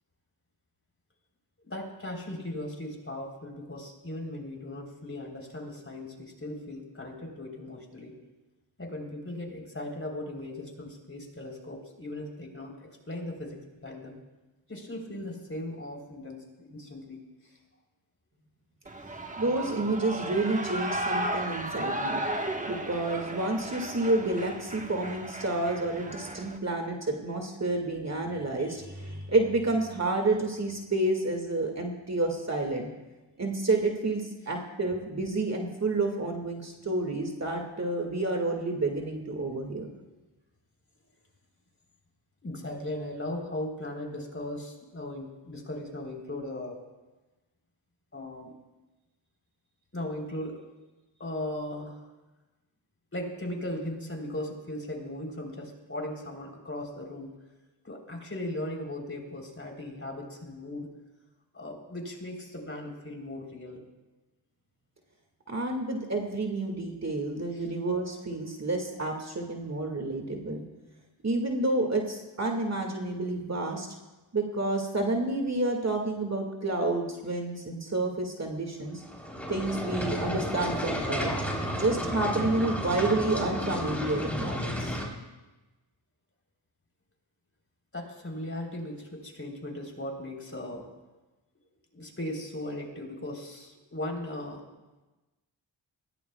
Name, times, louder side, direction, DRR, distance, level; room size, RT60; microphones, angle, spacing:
voice 1, 1.6-8.2 8.8-14.2 14.7-17.5 42.4-46.8 48.1-48.5 49.9-50.6 51.2-52.0 53.1-57.3 57.8-60.9 61.5-63.8 67.5-67.6 87.9-90.9 91.9-94.6, left 1 dB, 25° left, 0 dB, 3.8 m, -38 dB
Shout / Cheering, 18.9-26.6, right 1 dB, 15° right, 1.3 m, -35 dB
voice 2, 19.4-22.2 22.7-32.9 33.4-39.9 65.5-70.6 71.2-73.9 74.3-79.0 79.5-81.3 81.8-85.0, right 2 dB, 35° right, 2 dB, 2.0 m, -29 dB
sound 1, 78.9-85.1, equal, 5° left, 3.8 m, -32 dB
20.0 x 16.0 x 2.3 m, 1.1 s
cardioid pair, 45°, 47 cm